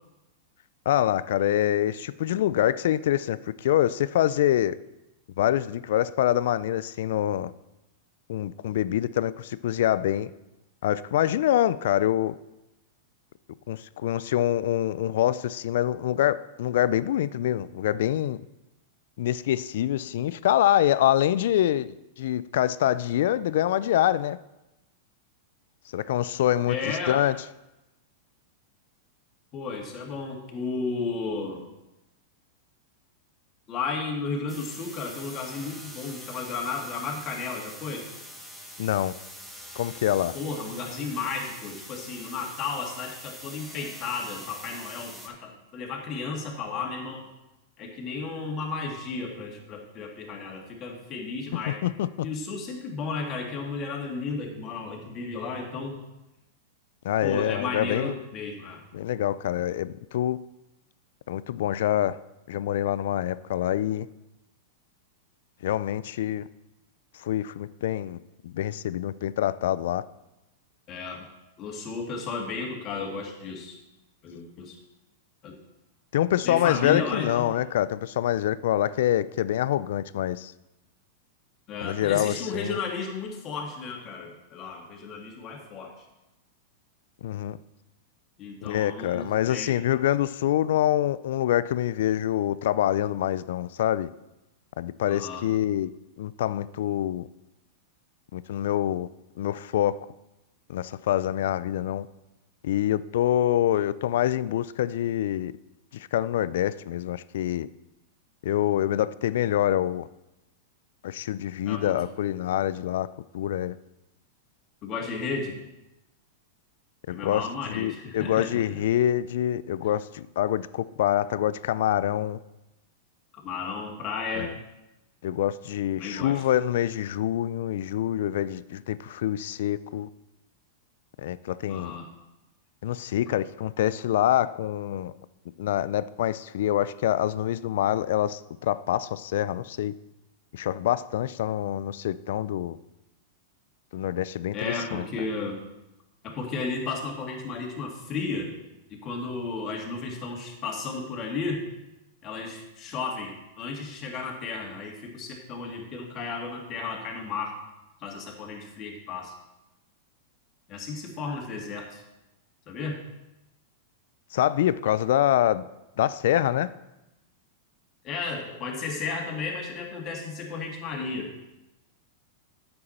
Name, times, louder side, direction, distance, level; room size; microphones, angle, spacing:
voice 1, 0.9-4.8 5.4-7.5 8.3-10.3 10.8-12.4 13.7-18.4 19.2-24.4 25.9-27.4 38.8-39.1 39.8-40.4 51.7-52.3 57.0-58.1 58.9-60.4 61.3-62.2 62.5-64.1 65.6-66.5 67.2-68.2 68.4-70.1 76.1-80.5 81.8-82.8 87.2-87.6 88.6-94.1 94.8-95.9 96.2-97.3 98.3-99.1 99.4-100.1 100.7-102.1 102.6-105.5 106.1-107.7 108.4-110.1 111.0-113.8 117.1-122.4 124.3-124.5 125.2-130.1 131.2-131.9 132.8-135.1 135.6-139.9 140.5-142.8 143.9-145.0 164.3-165.7 166.0-166.7, left 12 dB, 70° left, 0.4 m, -25 dB
voice 2, 26.7-27.2 29.5-31.6 33.7-38.1 40.3-47.3 47.8-51.8 52.2-56.0 57.2-58.8 70.9-71.3 71.6-73.8 74.2-74.8 75.4-75.5 76.4-77.5 81.7-85.9 88.4-89.7 95.1-95.4 111.7-112.0 114.8-115.6 117.1-118.8 123.4-124.5 126.0-126.4 131.7-132.1 144.5-145.6 146.2-148.5 148.9-151.6 152.2-157.6 158.0-159.3 160.7-162.0 162.7-163.0 168.0-171.3, left 4 dB, 35° left, 2.5 m, -33 dB
sound 1, 34.5-45.3, equal, ahead, 1.7 m, -44 dB
9.6 x 7.7 x 4.4 m
hypercardioid pair, 110°, 0 cm